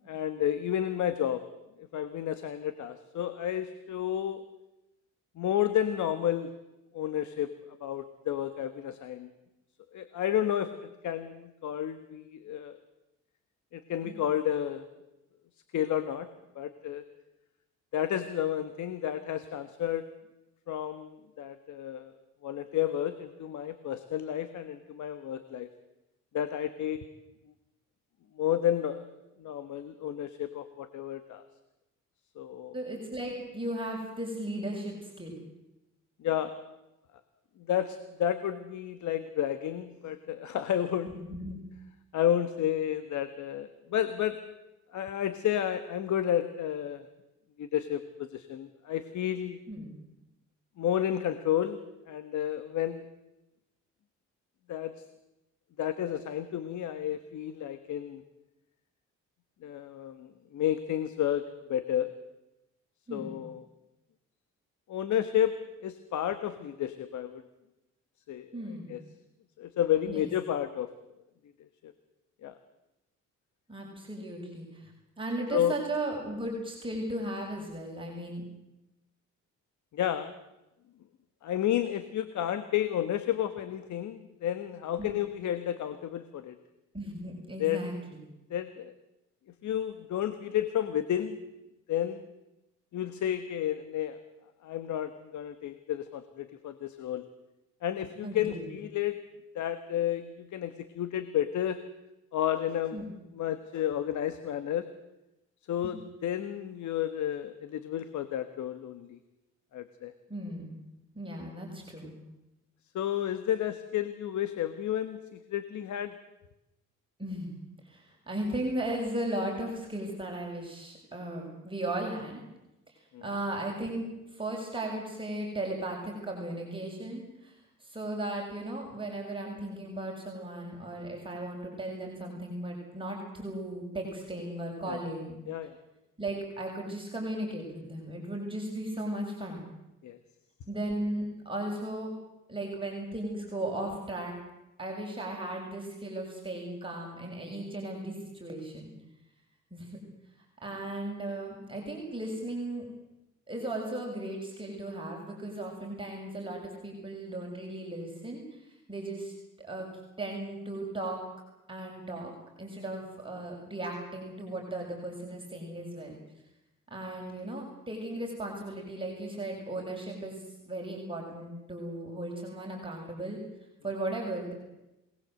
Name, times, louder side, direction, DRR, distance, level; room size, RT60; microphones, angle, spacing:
voice 1, 0.1-1.4 1.8-4.4 5.4-6.5 6.9-7.5 7.8-9.3 9.9-12.8 13.7-14.8 15.7-16.3 16.5-17.0 17.9-20.0 20.7-22.1 22.4-25.7 26.3-27.0 28.4-29.1 29.4-31.4 32.3-32.7 36.2-36.5 37.7-41.1 42.1-44.4 44.9-47.1 47.6-49.6 50.8-51.8 52.1-53.0 54.7-54.9 55.8-58.2 59.6-62.1 63.1-63.6 64.9-65.5 65.8-67.4 68.3-68.5 68.9-69.0 69.6-70.9 71.8-71.9 72.4-72.6 75.5-75.7 79.9-80.3 81.4-86.6 87.6-87.8 88.5-88.9 89.6-91.4 91.9-92.2 92.9-94.2 94.6-97.2 97.8-99.2 99.5-101.8 102.3-103.0 103.3-104.8 105.7-109.2 109.7-110.1 112.9-116.1 123.1-123.2 134.9-135.0 135.5-135.8 140.0-140.2, left 11 dB, 70° left, 11 dB, 1.6 m, -31 dB
voice 2, 32.7-35.4 41.0-41.6 49.7-50.0 63.1-63.4 68.5-68.9 70.1-70.3 73.7-74.9 75.2-78.4 85.0-85.1 86.9-88.2 98.2-98.7 102.9-103.1 105.8-106.0 110.3-110.8 111.1-112.1 117.2-117.5 117.8-122.4 122.9-135.4 136.2-139.7 140.7-142.1 142.5-144.3 144.8-148.9 149.7-150.0 150.6-152.9 153.5-159.9 160.2-161.2 161.7-162.3 162.6-166.2 166.9-173.4 173.8-174.5, right 1 dB, 15° right, -1 dB, 6.7 m, -36 dB
27.0 x 20.0 x 7.9 m, 0.95 s
cardioid pair, 90°, 30 cm